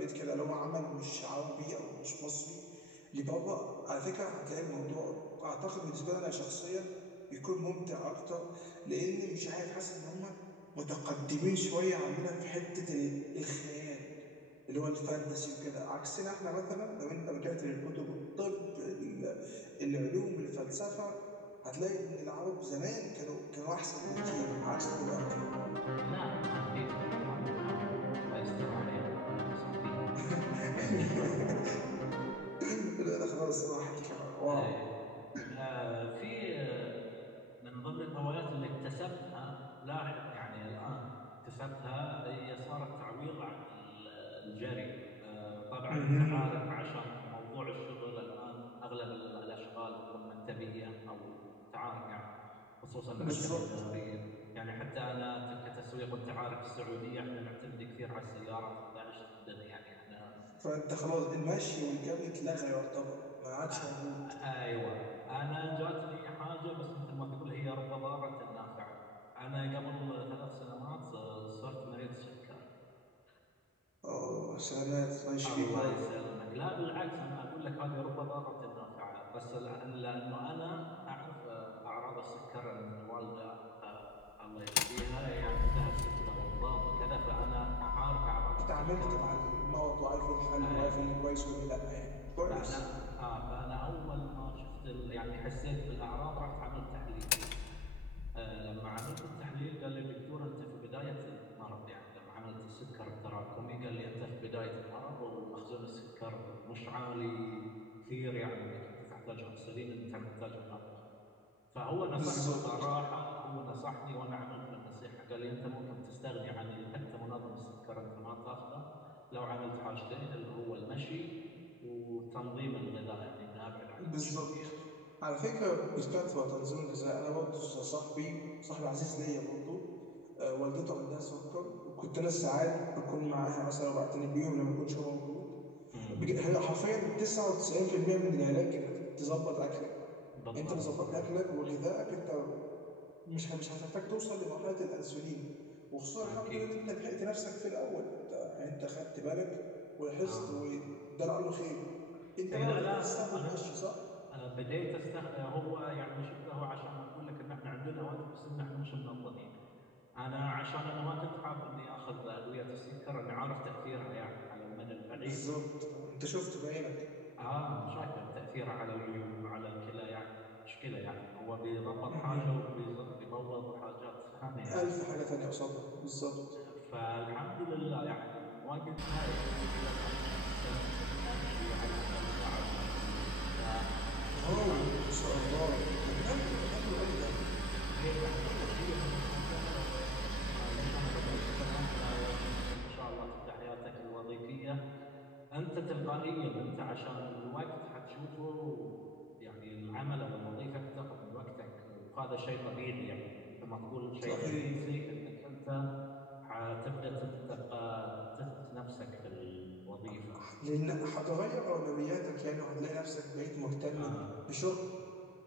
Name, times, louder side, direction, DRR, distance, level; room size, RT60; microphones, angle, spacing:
voice 1, 0.0-7.0 7.3-10.4 10.7-14.1 14.7-21.2 21.6-25.5 30.2-31.8 32.6-34.7 35.3-35.5 45.9-46.5 53.2-53.6 60.6-64.2 74.0-75.9 88.7-92.8 112.1-112.7 124.0-124.7 125.2-129.9 130.4-135.5 136.1-139.9 140.5-142.6 143.3-145.5 145.9-149.6 150.0-151.8 152.4-152.9 153.2-154.0 165.1-167.0 172.1-172.5 174.6-176.4 184.3-187.4 204.3-204.7 210.3-214.1 214.5-214.7, equal, 25° right, -5 dB, 1.4 m, -38 dB
sound 1, 24.0-32.3, right 1 dB, 75° right, 2.7 m, -38 dB
voice 2, 26.0-27.8 28.2-29.0 29.3-30.0 30.8-31.4 33.9-34.8 35.3-39.6 39.8-41.0 41.4-44.9 45.2-51.3 51.7-52.3 52.8-54.2 54.5-60.4 63.7-63.9 64.2-65.0 65.3-68.9 69.3-72.6 75.4-89.1 90.6-91.0 92.5-97.3 97.7-97.8 98.3-107.7 108.0-108.8 109.1-110.8 111.7-118.8 119.3-121.3 121.8-124.7 135.9-136.2 140.3-140.8 141.1-141.2 146.2-146.6 150.2-150.5 152.2-153.5 154.3-159.5 160.1-165.4 167.4-170.4 170.7-174.9 176.6-183.2 183.6-183.9 184.5-185.0 185.3-185.6 186.3-186.7 187.9-195.1 195.5-198.9 199.4-205.9 206.4-210.4 213.9-214.3, left 1 dB, 10° left, -7 dB, 2.5 m, -43 dB
Motor vehicle (road), 84.5-99.2, left 4 dB, 45° left, 0.3 m, -38 dB
Boat Water vehicle, 179.0-192.7, right 2 dB, 50° right, 1.7 m, -37 dB
21.5 x 14.5 x 2.5 m, 2.9 s
head